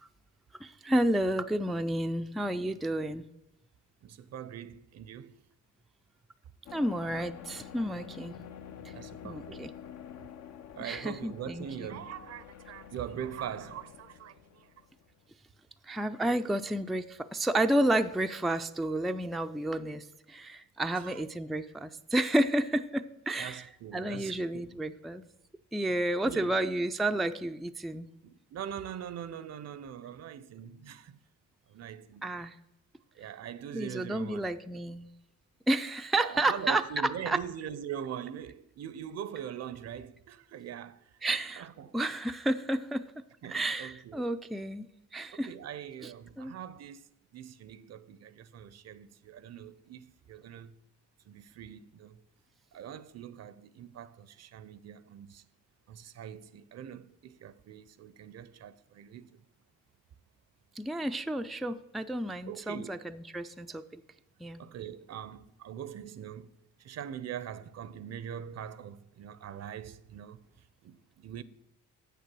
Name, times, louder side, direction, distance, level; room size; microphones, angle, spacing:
voice 1, 0.6-3.3 6.7-8.4 8.8-8.9 9.2-9.7 10.8-11.9 15.9-23.7 23.9-25.2 25.7-28.1 32.2-32.6 33.7-35.1 35.7-37.4 41.2-41.7 41.9-43.1 43.5-44.9 45.1-45.5 46.4-46.5 60.8-64.0 64.4-64.6, right 1 dB, ahead, 0.4 m, -31 dB
voice 2, 4.0-5.4 8.9-9.7 10.7-14.7 20.9-21.2 23.4-24.7 25.9-26.0 26.2-26.7 28.2-31.2 31.7-32.4 33.1-34.5 36.2-41.2 41.6-42.0 43.4-44.3 45.3-47.1 47.3-50.8 51.3-52.2 52.7-55.4 55.9-59.4 62.5-63.0 64.6-71.4, right 9 dB, 60° right, 0.6 m, -42 dB
sound 1, 6.7-15.2, left 9 dB, 60° left, 0.7 m, -48 dB
7.9 x 6.8 x 6.1 m
cardioid pair, 90°, 30 cm